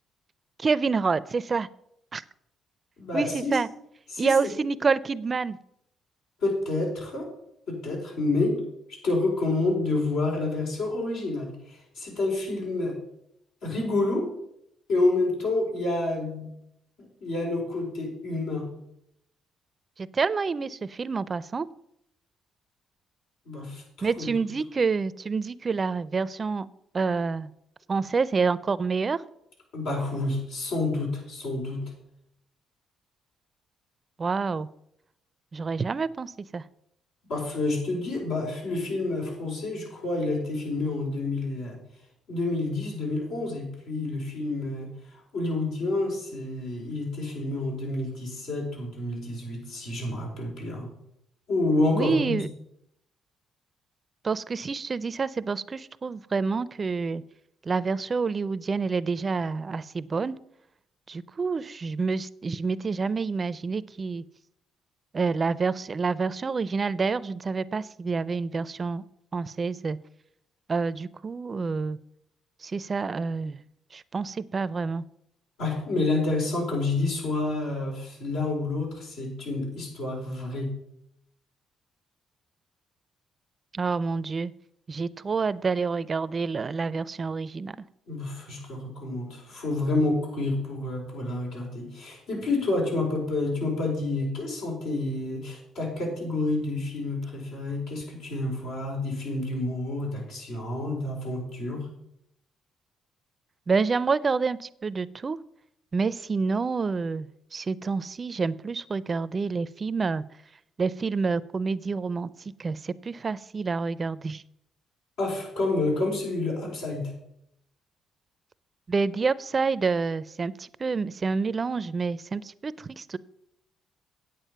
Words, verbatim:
Kevin Rudd, c'est ça. Bah, oui, c'est si, ça. Si Il y a aussi Nicole Kidman. Peut-être, peut-être, mais je te recommande de voir la version originale. C'est un film rigolo et en même temps, il y a, il y a le côté humain. J'ai tellement aimé ce film en passant. Bah, Mais tu me dis que tu me dis que la version euh, française est encore meilleure? Bah oui, sans doute, sans doute. Waouh, j'aurais jamais pensé ça. Bah, je te dis, bah, le film français, je crois, il a été filmé en deux mille, deux mille dix, deux mille onze, et puis le film hollywoodien, c'est, il était filmé en deux mille dix-sept ou deux mille dix-huit, si je me rappelle bien. Ou encore. Oui, parce que si je te dis ça, c'est parce que je trouve vraiment que la version hollywoodienne, elle est déjà assez bonne. Du coup, je me, je m'étais jamais imaginé qu'il Euh, la, vers- la version originale, d'ailleurs, je ne savais pas s'il y avait une version française. Euh, du coup, euh, c'est ça, euh, je pensais pas vraiment. Ouais, mais l'intéressant, comme j'ai dit, soit euh, l'un ou l'autre, c'est une histoire vraie. Oh mon Dieu, j'ai trop hâte d'aller regarder la, la version originale. Ouf, je te le recommande. Faut vraiment courir pour, euh, pour la regarder. Et puis toi, tu m'as pas, pas- tu m'as pas dit quelles sont tes, ta catégorie de films préférés? Qu'est-ce que tu aimes voir? Des films d'humour, d'action, d'aventure? Ben, j'aime regarder un petit peu de tout, mais sinon, euh, ces temps-ci, j'aime plus regarder les films, euh, les films euh, comédies romantiques. C'est plus facile à regarder. Paf, comme, euh, comme celui-là, Upside. Ben, The Upside, euh, c'est un petit peu, c'est un mélange, mais c'est un petit peu triste.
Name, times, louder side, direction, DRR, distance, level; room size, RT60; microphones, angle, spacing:
voice 1, 0.6-1.7 2.1-2.2 3.1-3.7 4.2-5.6 20.0-21.7 24.0-26.7 26.9-27.5 27.9-29.2 34.2-34.7 35.5-36.6 51.9-52.5 54.2-57.2 57.6-60.4 61.1-64.2 65.1-69.0 69.3-70.0 70.7-72.0 72.6-73.6 73.9-75.0 83.7-84.5 84.9-87.8 103.7-105.4 105.9-110.2 110.8-112.3 112.6-114.4 118.9-123.2, right 4 dB, 40° right, 18 dB, 0.4 m, -28 dB
voice 2, 3.0-3.6 4.1-4.3 6.4-7.3 7.7-8.6 9.0-12.9 13.6-14.3 14.9-16.5 17.2-18.7 23.4-24.3 29.7-31.9 37.3-41.8 42.3-44.9 45.3-50.9 51.5-52.4 75.6-80.7 88.1-101.9 115.2-117.0, left 2 dB, 85° left, -2 dB, 4.8 m, -29 dB
9.1 x 8.5 x 5.7 m, 0.77 s
cardioid pair, 75°, 0 cm